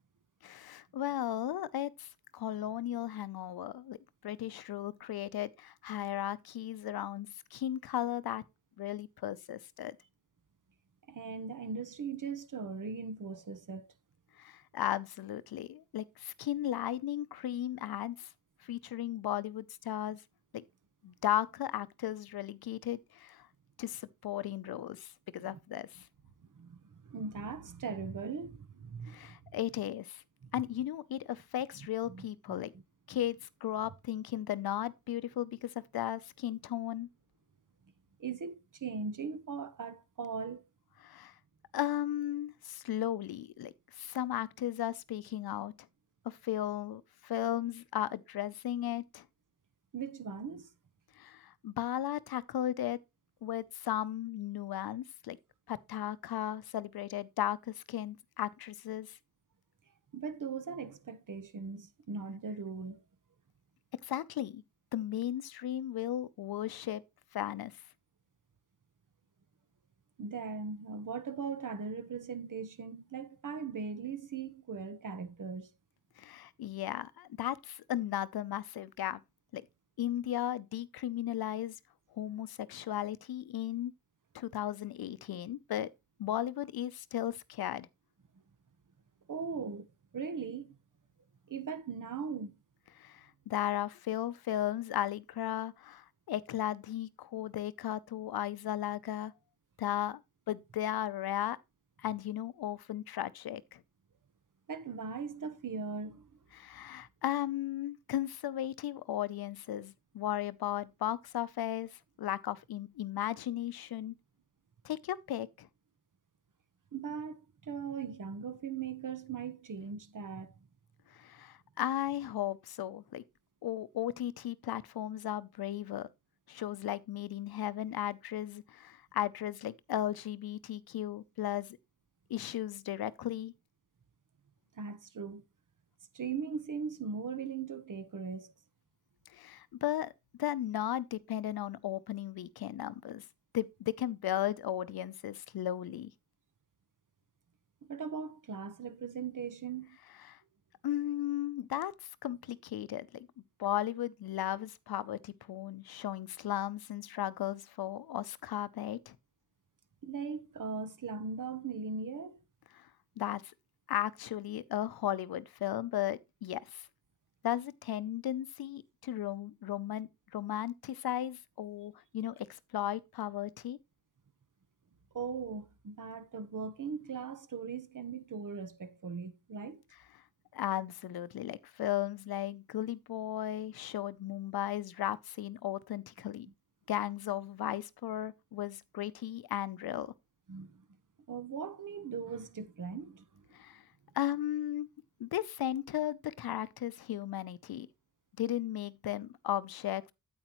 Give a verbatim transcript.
Well, it's colonial hangover. Like British rule created hierarchies around skin color that really persisted. And the industry just uh, reinforces it. Absolutely. Like skin lightening cream ads featuring Bollywood stars, like darker actors relegated to supporting roles because of this. That's terrible. It is. And you know, it affects real people. Like kids grow up thinking they're not beautiful because of their skin tone. Is it changing or at all? Um, slowly, like some actors are speaking out. A few films are addressing it. Which ones? Bala tackled it with some nuance, like Pataka celebrated darker skinned actresses. But those are expectations, not the rule. Exactly. The mainstream will worship fairness. Then, uh, what about other representation? Like, I barely see queer characters. Yeah, that's another massive gap. Like India decriminalized homosexuality in two thousand eighteen, but Bollywood is still scared. Oh, really? Even now? There are few films, Aligra, Ekladhi Ko Dekha To Aiza Laga, the, but they are rare and you know often tragic. But why is the fear? Um, conservative audiences worry about box office, lack of im- imagination. Take your pick. But uh, younger filmmakers might change that. I hope so. Like o- OTT platforms are braver. Shows like Made in Heaven address address like L G B T Q plus issues directly. That's true. Streaming seems more willing to take risks. But they're not dependent on opening weekend numbers. They, they can build audiences slowly. What about class representation? Mm, that's complicated. Like Bollywood loves poverty porn, showing slums and struggles for Oscar bait. Like uh, Slumdog Millionaire? That's actually a Hollywood film, but yes, there's a tendency to rom- roman- romanticize or you know exploit poverty. Oh, but the working class stories can be told respectfully, right? Absolutely, like films like Gully Boy showed Mumbai's rap scene authentically. Gangs of Vicepur was gritty and real. Uh, what made those different? Um, they centered the characters' humanity, didn't make them objects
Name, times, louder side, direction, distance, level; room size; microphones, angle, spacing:
voice 1, 0.4-4.0 4.2-8.4 8.8-10.0 14.4-18.3 18.6-20.2 20.5-20.6 21.0-23.5 23.8-26.1 29.1-30.2 30.5-32.7 33.1-37.1 41.0-41.3 41.7-45.7 46.2-49.2 51.2-53.0 53.4-55.4 55.7-59.2 64.0-64.6 64.9-67.0 67.3-67.7 76.2-79.2 79.5-79.6 80.0-81.8 82.1-83.9 84.3-85.9 86.2-87.9 93.0-99.3 99.8-100.2 100.5-101.6 102.0-103.8 106.5-114.1 114.8-115.7 121.1-123.2 123.6-126.1 126.5-131.8 132.3-133.5 139.3-140.1 140.4-143.2 143.5-146.1 150.3-150.4 150.8-153.3 153.6-159.2 162.7-162.9 163.2-163.5 163.9-166.9 167.4-173.8 180.5-186.5 186.9-190.1 193.5-193.8 194.1-194.9 195.2-197.9 198.4-200.1, left 12 dB, 80° left, 0.6 m, -36 dB
voice 2, 11.1-13.9 25.4-25.6 26.5-29.4 31.7-32.3 38.2-40.6 49.9-50.7 60.1-63.0 70.2-75.7 89.3-89.9 90.1-90.8 91.5-92.6 104.7-106.3 116.9-120.5 134.7-135.4 136.1-138.5 147.9-149.9 160.0-162.4 175.1-179.8 190.5-190.8 191.3-193.4, right 5 dB, 55° right, 1.1 m, -39 dB
9.0 x 8.5 x 3.0 m
cardioid pair, 55°, 37 cm